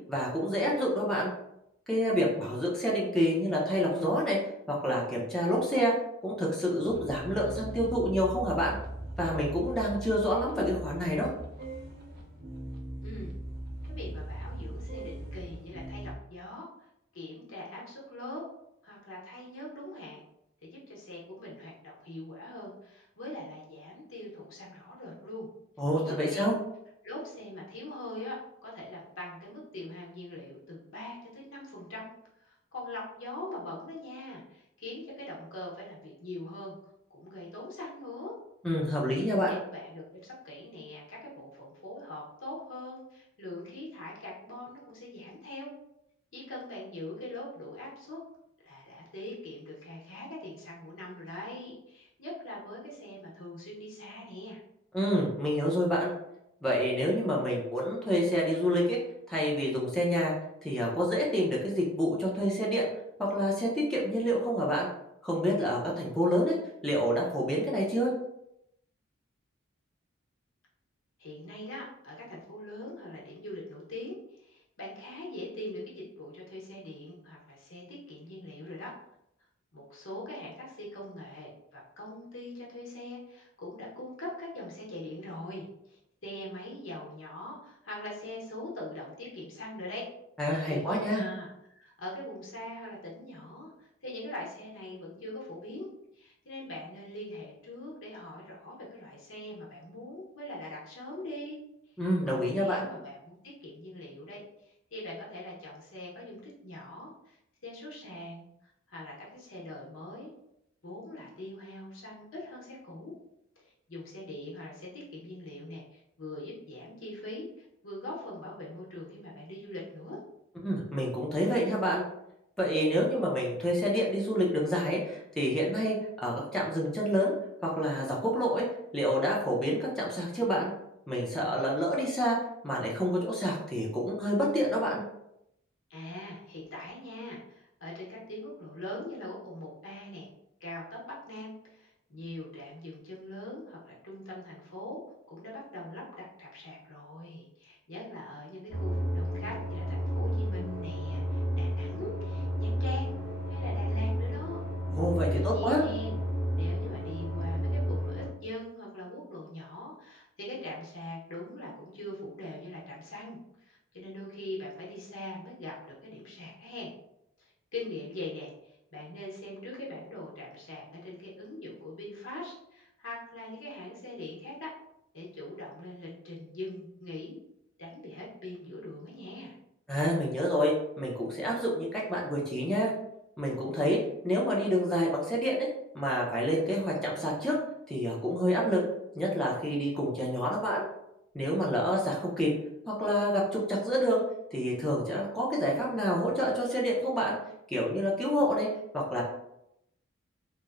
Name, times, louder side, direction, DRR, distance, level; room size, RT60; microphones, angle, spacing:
voice 1, 0.1-1.3 1.9-4.4 4.7-5.9 6.2-8.7 9.2-11.3 25.8-26.6 38.6-39.6 54.9-56.1 56.6-59.0 59.3-60.3 60.6-62.9 63.2-64.9 65.2-66.6 66.8-68.1 90.4-91.2 102.0-102.9 120.6-122.0 122.6-126.0 126.2-127.3 127.6-128.7 128.9-130.7 131.1-132.4 132.6-135.0 154.9-155.8 179.9-182.9 183.4-184.0 184.2-185.7 185.9-187.6 187.9-188.8 189.2-190.9 191.3-192.5 192.9-194.2 194.5-197.4 197.7-198.7 198.9-199.2, equal, 5° left, -5 dB, 0.5 m, -28 dB
sound 1, 6.8-16.1, right 1 dB, 50° right, 0.6 m, -40 dB
voice 2, 13.0-13.3 13.8-16.7 17.1-18.4 18.8-20.2 20.6-25.5 25.9-26.5 27.0-32.1 32.4-36.8 37.1-38.4 39.1-45.7 46.3-48.2 48.6-54.6 71.2-78.9 79.7-90.1 90.7-95.9 96.1-101.6 102.3-107.4 107.6-108.5 108.9-110.3 110.8-113.1 113.6-120.2 135.9-140.3 140.6-145.0 145.3-153.2 153.5-154.6 155.3-156.2 156.5-166.9 167.4-168.5 168.9-174.7 175.1-177.4 177.8-179.5, left 1 dB, 75° left, -3 dB, 0.8 m, -42 dB
sound 2, 148.7-158.3, equal, 40° left, 0.7 m, -32 dB
3.0 x 2.0 x 2.3 m, 0.80 s
head